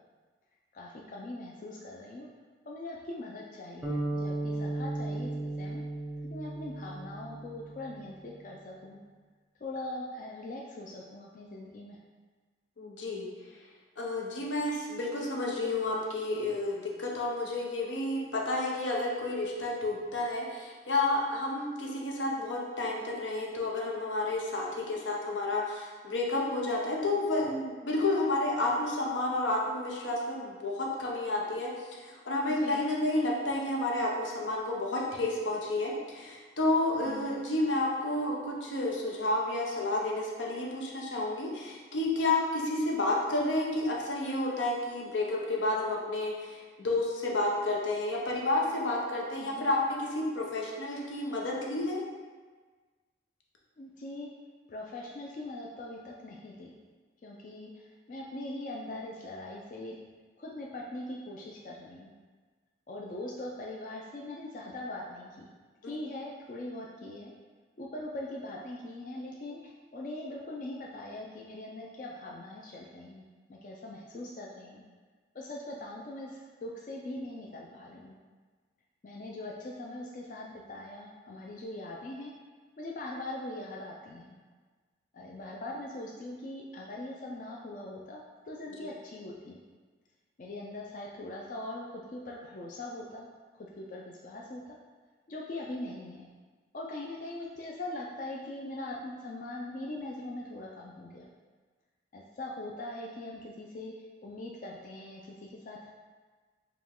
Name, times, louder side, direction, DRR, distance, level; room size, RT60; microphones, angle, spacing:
voice 1, 0.7-2.3 2.7-5.8 6.3-9.0 9.6-12.0 32.6-32.8 37.0-37.4 49.5-49.7 53.8-54.3 54.7-56.7 57.2-60.0 60.4-62.1 62.9-65.5 65.8-67.3 67.8-73.2 73.5-74.8 75.3-78.1 79.0-82.3 82.8-84.4 85.1-89.6 90.4-93.3 93.5-94.8 95.3-96.3 96.7-101.3 102.1-105.9, left 1 dB, 45° left, -2 dB, 0.3 m, -41 dB
sound 1, 3.8-8.1, right 2 dB, 5° right, 0.7 m, -35 dB
voice 2, 12.8-13.3 14.0-52.0 65.8-65.9, left 2 dB, 85° left, -2 dB, 0.7 m, -31 dB
4.9 x 2.3 x 3.6 m, 1.4 s
head